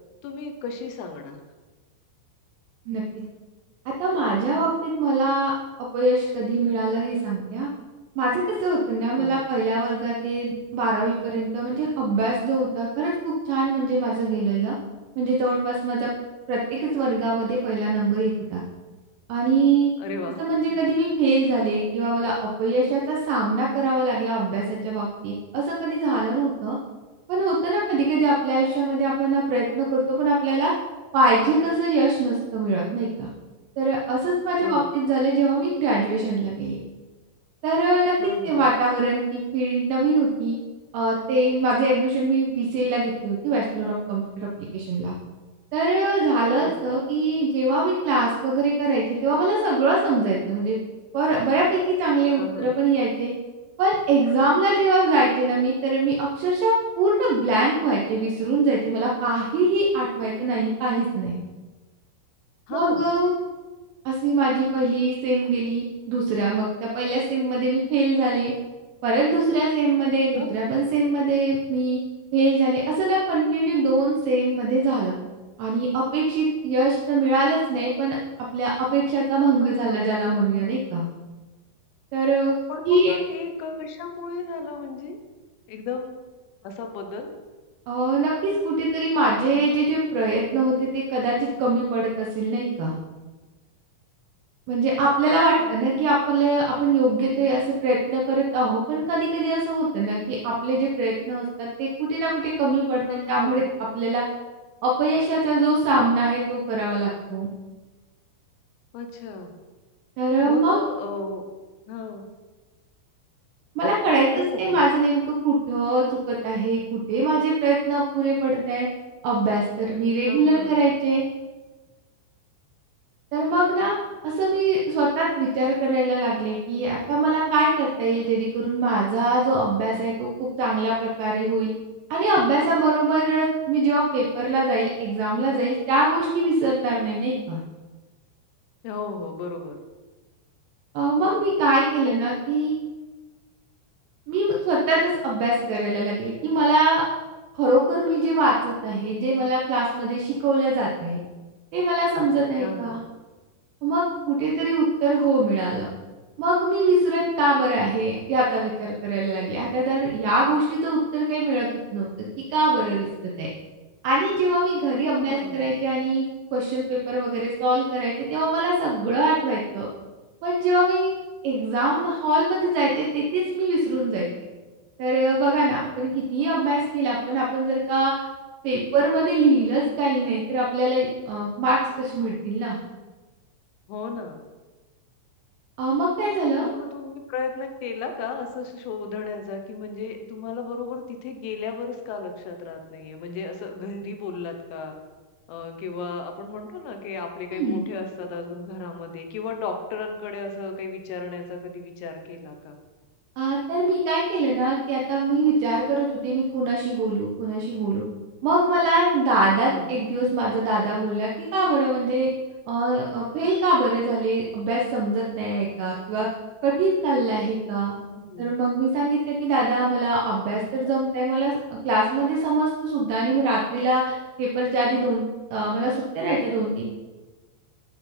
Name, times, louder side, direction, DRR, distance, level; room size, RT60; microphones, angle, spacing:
voice 1, 0.2-1.4 9.2-9.4 20.0-20.6 34.6-34.9 38.2-38.6 46.6-47.0 52.4-52.7 62.7-63.1 70.3-70.5 79.6-80.1 82.7-85.2 85.7-86.1 86.6-87.3 95.6-95.9 103.1-103.7 108.9-109.5 110.4-111.4 111.9-112.3 114.3-114.9 120.3-120.8 138.8-139.8 142.0-142.2 152.6-153.0 165.0-165.7 178.8-179.0 183.9-184.4 186.6-195.0 195.5-202.8 209.7-209.9 218.0-218.5, left 4 dB, 85° left, 5 dB, 3.5 m, -34 dB
voice 2, 3.9-5.5 5.9-7.7 8.2-14.8 15.2-16.1 16.5-18.6 19.3-19.9 20.4-26.8 27.3-30.7 31.1-33.3 33.8-36.8 37.6-40.6 40.9-45.1 45.7-50.8 51.1-53.3 53.8-61.4 62.7-63.4 64.1-68.5 69.0-72.0 72.3-75.2 75.6-78.2 78.5-81.0 82.1-82.5 82.9-83.1 87.9-92.9 94.7-103.0 103.3-103.6 103.9-104.3 104.8-107.5 110.2-110.8 113.8-118.9 119.2-121.2 123.3-124.0 124.2-131.7 132.1-137.6 140.9-142.8 144.3-147.0 147.5-151.2 151.7-153.0 153.8-155.9 156.4-163.5 164.0-169.9 170.4-171.1 171.4-174.3 175.0-178.1 178.6-182.8 185.8-186.7 197.5-197.8 203.4-208.0 208.4-212.3 212.7-216.3 216.6-217.9 218.4-221.6 221.8-225.3 225.5-226.8, right 2 dB, 80° right, -2 dB, 2.5 m, -23 dB
10.0 x 4.3 x 5.5 m, 1.2 s
omnidirectional pair, 6.0 m